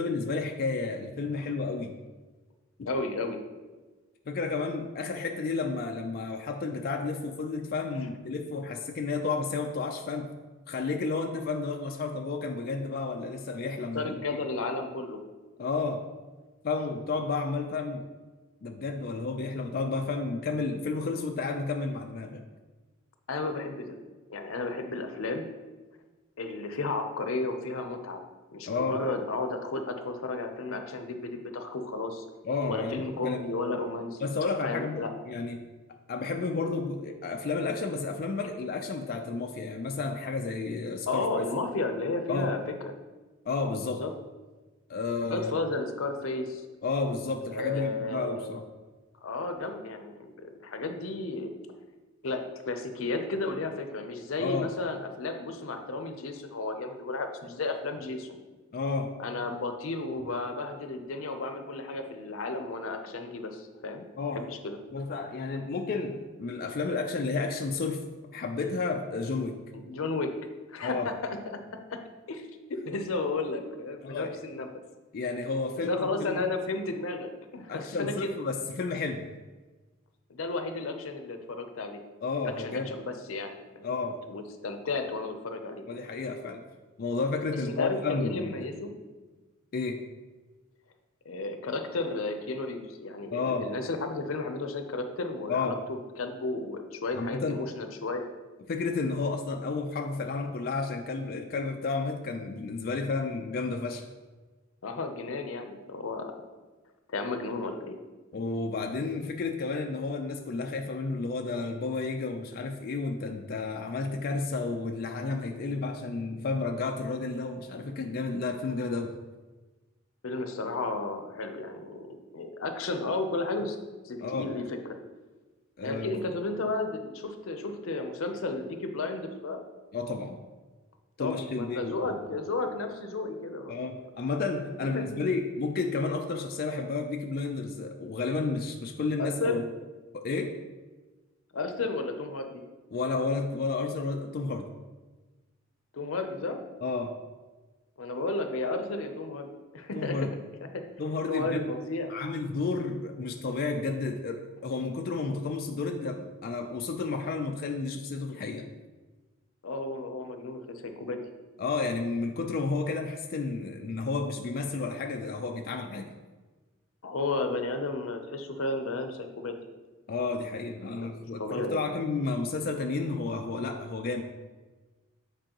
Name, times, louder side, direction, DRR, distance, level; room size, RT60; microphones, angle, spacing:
voice 1, 0.0-2.0 2.8-2.9 4.3-10.3 10.7-14.4 15.6-16.0 16.6-18.0 18.6-22.4 28.7-29.0 32.4-33.4 34.2-35.6 36.1-41.5 42.3-42.5 43.5-44.0 44.9-45.5 46.8-48.6 54.4-54.7 58.7-59.1 64.2-64.4 64.9-68.0 68.3-69.6 70.8-71.1 74.0-74.4 75.1-76.4 77.7-79.3 82.2-82.9 83.8-84.2 85.9-86.6 87.0-88.5 89.7-90.0 93.3-93.7 95.5-95.8 97.1-97.6 98.7-104.0 108.3-119.1 124.2-124.5 125.8-126.1 129.9-130.4 131.2-132.1 133.7-139.6 140.1-140.6 142.9-144.7 146.8-147.2 149.9-150.3 151.0-151.7 152.1-158.7 161.6-166.1 170.1-174.2, left 4 dB, 45° left, 3 dB, 0.4 m, -31 dB
voice 2, 2.8-3.4 13.9-15.2 23.3-24.0 24.3-25.4 26.4-28.2 28.5-32.2 32.7-34.3 34.6-35.1 41.1-42.6 44.0-44.1 45.2-46.6 47.5-48.6 49.2-51.5 52.2-58.4 59.2-64.0 64.3-64.8 69.7-70.3 70.7-72.0 72.3-74.7 75.8-78.3 80.3-82.0 82.6-83.9 84.3-85.9 87.7-88.9 91.2-98.3 104.8-106.4 107.1-108.0 120.2-123.8 124.0-125.0 125.8-129.6 131.2-133.7 134.8-135.2 139.2-139.6 141.5-142.6 145.9-146.6 148.0-150.2 150.7-150.8 151.3-152.1 159.6-161.2 167.0-169.6 170.9-171.9, left 3 dB, 85° left, 6 dB, 0.6 m, -33 dB
7.7 x 4.6 x 2.9 m, 1.3 s
head